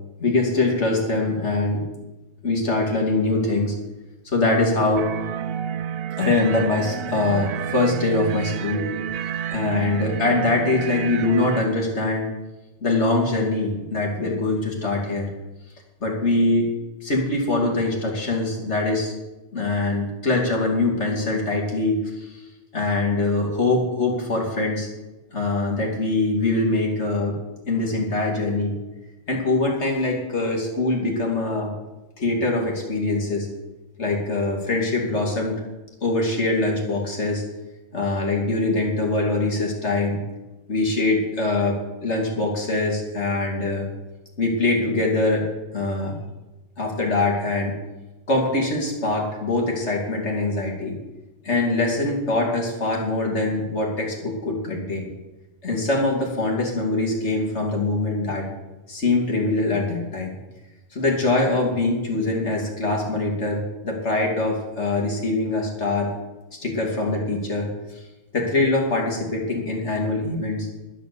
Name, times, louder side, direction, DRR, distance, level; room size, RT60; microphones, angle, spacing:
voice 1, 0.2-1.8 2.4-3.7 4.3-5.1 6.2-8.8 9.5-12.3 12.8-15.3 16.0-16.7 17.0-19.1 19.5-22.3 22.7-24.9 25.3-27.3 27.7-28.7 29.3-31.7 32.2-33.5 34.0-35.6 36.0-37.4 37.9-40.2 40.7-41.8 42.0-43.9 44.4-45.4 45.7-46.2 46.8-47.7 48.3-50.9 51.4-55.1 55.6-58.5 58.9-60.3 60.9-66.1 66.6-67.7 68.3-70.7, left 2 dB, 75° left, 0 dB, 2.9 m, -23 dB
sound 1, 5.0-11.6, right 9 dB, 60° right, 0.8 m, -30 dB
11.0 x 9.5 x 6.9 m, 1.1 s
omnidirectional pair, 1.2 m